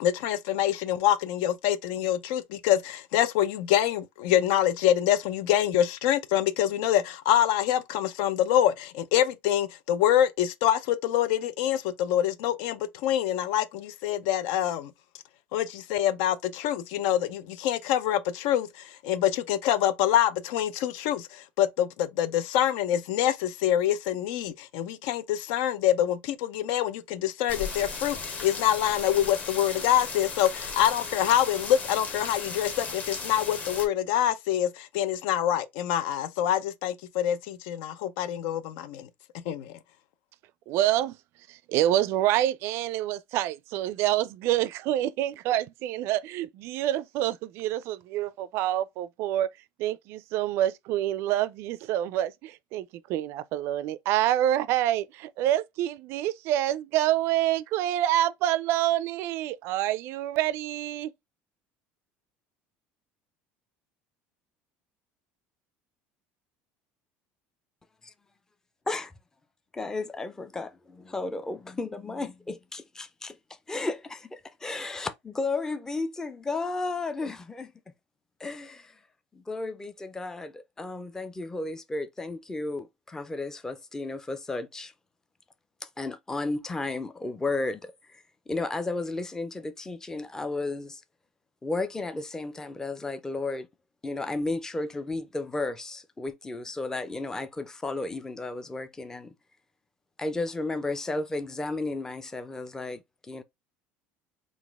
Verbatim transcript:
the transformation and walking in your faith and in your truth, because that's where you gain your knowledge at, and that's when you gain your strength from, because we know that all our help comes from the Lord. And everything, the word, it starts with the Lord and it ends with the Lord. There's no in between. And I like when you said that, um, what you say about the truth, you know, that you, you can't cover up a truth, and but you can cover up a lie between two truths. But the, the, the discernment is necessary. It's a need. And we can't discern that. But when people get mad, when you can discern that their fruit is not lined up with what the word of God says. So I don't care how it looks. I don't care how you dress up. If it's not what the word of God says, then it's not right in my eyes. So I just thank you for that teaching. And I hope I didn't go over my minutes. Amen. Well, it was right and it was tight. So that was good, Queen Cartina. Beautiful, beautiful, beautiful, powerful, pour. Thank you so much, Queen. Love you so much. Thank you, Queen Apolloni. All right. Let's keep these shares going. Queen Apolloni, are you ready? Guys, I forgot how to open the mic. Glory be to God. Glory be to God. Um, thank you, Holy Spirit. Thank you, Prophetess Faustina, for such an on-time word. You know, as I was listening to the teaching, I was working at the same time, but I was like, Lord, you know, I made sure to read the verse with you so that, you know, I could follow even though I was working. And I just remember self-examining myself. I was like, you know,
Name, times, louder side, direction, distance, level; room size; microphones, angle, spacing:
voice 1, 0.0-14.9 15.5-39.1 39.5-39.8, left 11 dB, 80° left, 0.6 m, -26 dB
sound 1, 27.5-33.9, left 5 dB, 30° left, 1.0 m, -36 dB
voice 2, 40.7-41.2 41.5-49.5 49.8-61.1, right 13 dB, 60° right, 0.4 m, -27 dB
voice 3, 69.7-73.4 73.7-77.7 78.4-79.0 79.3-84.9 85.8-91.0 91.6-93.7 94.0-99.3 100.2-103.0 103.3-103.4, left 3 dB, 10° left, 0.5 m, -33 dB
4.0 x 2.4 x 3.5 m
cardioid pair, 135°, 5 cm